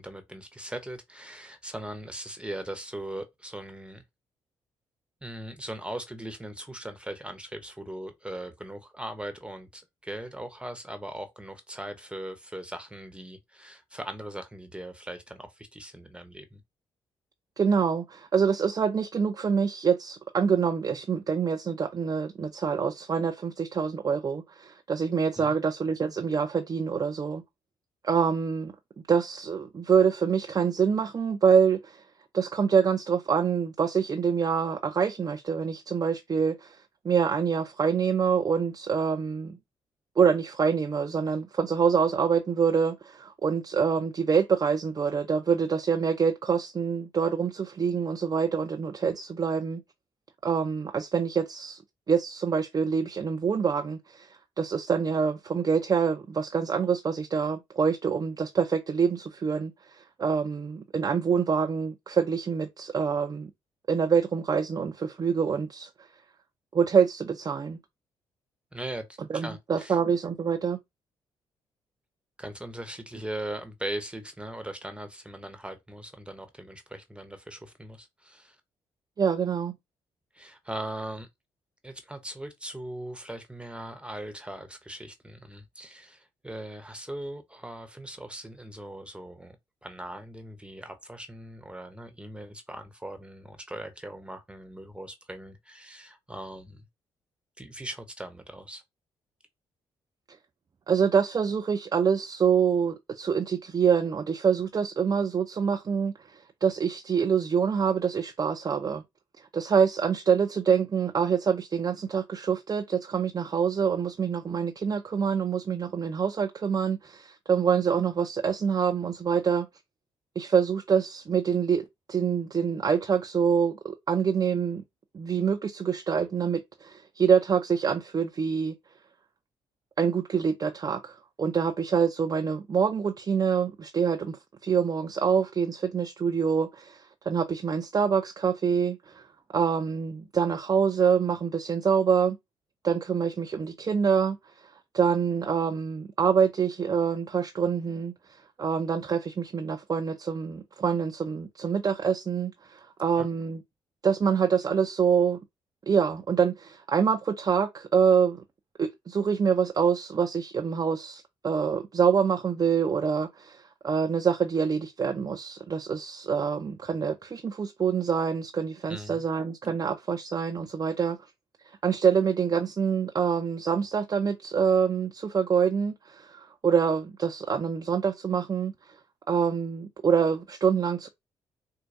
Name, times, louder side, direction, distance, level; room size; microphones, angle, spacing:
voice 1, 0.0-4.0 5.2-16.6 25.4-25.6 68.7-70.0 72.4-78.6 80.3-81.3 81.8-89.6 89.8-96.8 97.6-98.8 153.2-153.3 168.9-169.2, right 1 dB, 10° right, 0.8 m, -39 dB
voice 2, 17.6-27.4 28.0-28.7 29.1-32.0 32.3-36.8 37.0-39.6 40.2-49.8 50.4-51.8 52.1-63.5 63.9-65.9 66.7-67.8 69.3-70.8 79.2-79.7 100.9-106.1 106.6-109.0 109.5-119.7 120.4-124.8 125.1-128.8 130.0-134.4 134.6-139.3 139.5-142.4 142.8-144.4 144.6-148.1 148.6-153.6 154.0-155.4 155.9-158.4 158.8-171.2 171.8-178.7 179.3-181.1, right 6 dB, 35° right, 0.5 m, -26 dB
4.5 x 2.2 x 2.6 m
hypercardioid pair, 50°, 11 cm